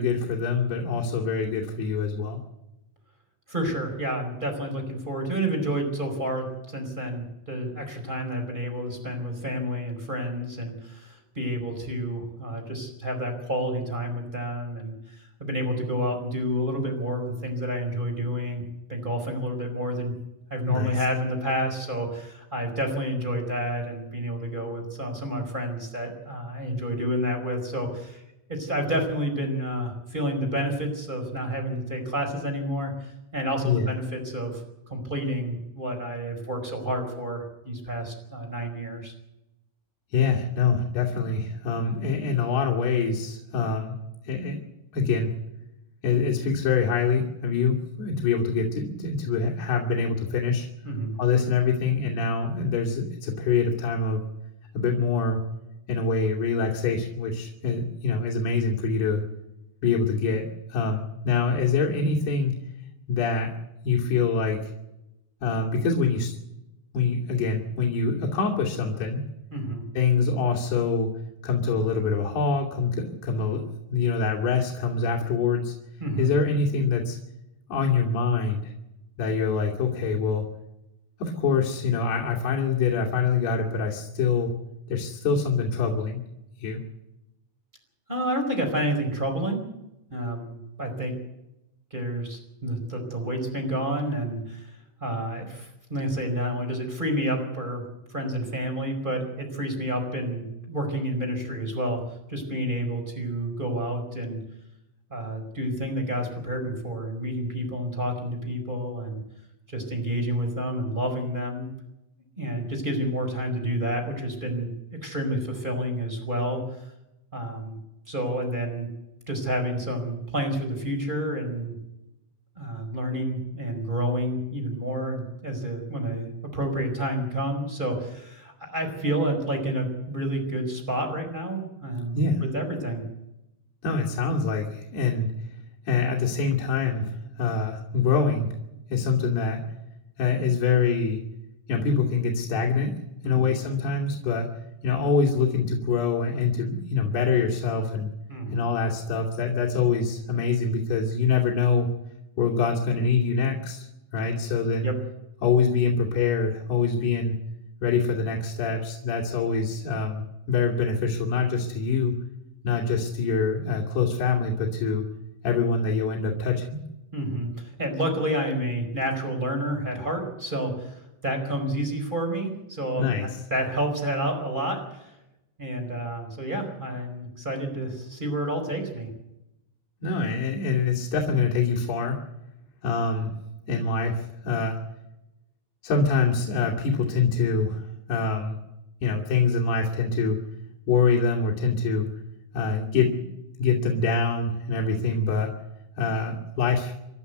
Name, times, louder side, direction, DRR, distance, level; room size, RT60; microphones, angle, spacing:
voice 1, 0.0-2.4 20.7-20.9 33.6-33.9 40.1-44.6 44.9-45.3 46.0-50.7 51.2-54.2 54.7-55.4 55.9-59.2 59.8-62.6 63.1-63.5 63.8-64.7 65.4-66.4 66.9-69.3 70.0-71.1 71.4-75.7 76.2-77.2 77.7-78.7 79.2-80.5 81.2-84.5 84.9-86.2 86.6-86.8 132.1-132.4 133.8-135.3 135.9-137.1 137.4-138.5 138.9-139.6 140.2-141.2 141.7-142.9 143.2-144.5 144.8-148.1 148.5-151.9 152.4-153.9 154.1-154.9 155.4-157.3 157.8-160.2 160.5-162.2 162.6-165.1 165.4-166.8 173.0-173.3 180.0-182.2 182.8-183.3 183.7-184.8 185.8-188.6 189.0-190.4 190.9-192.1 192.5-193.1 193.6-195.5 196.0-196.9, left 5 dB, 60° left, -2 dB, 4.3 m, -25 dB
voice 2, 3.5-18.6 18.9-20.1 20.5-28.2 28.5-32.9 33.3-39.1 50.8-51.2 69.5-69.8 76.0-76.3 88.1-89.6 90.1-91.1 91.9-94.7 95.0-97.8 98.1-102.0 102.3-104.4 105.1-109.2 109.7-111.7 112.4-116.9 117.3-117.8 118.1-118.9 119.3-121.7 122.5-132.2 132.5-133.0 143.2-143.6 148.3-148.7 154.8-154.9 167.1-175.1 175.6-179.1, right 1 dB, 10° right, 4 dB, 4.5 m, -29 dB
29.0 x 12.0 x 8.2 m, 0.90 s
omnidirectional pair, 5.6 m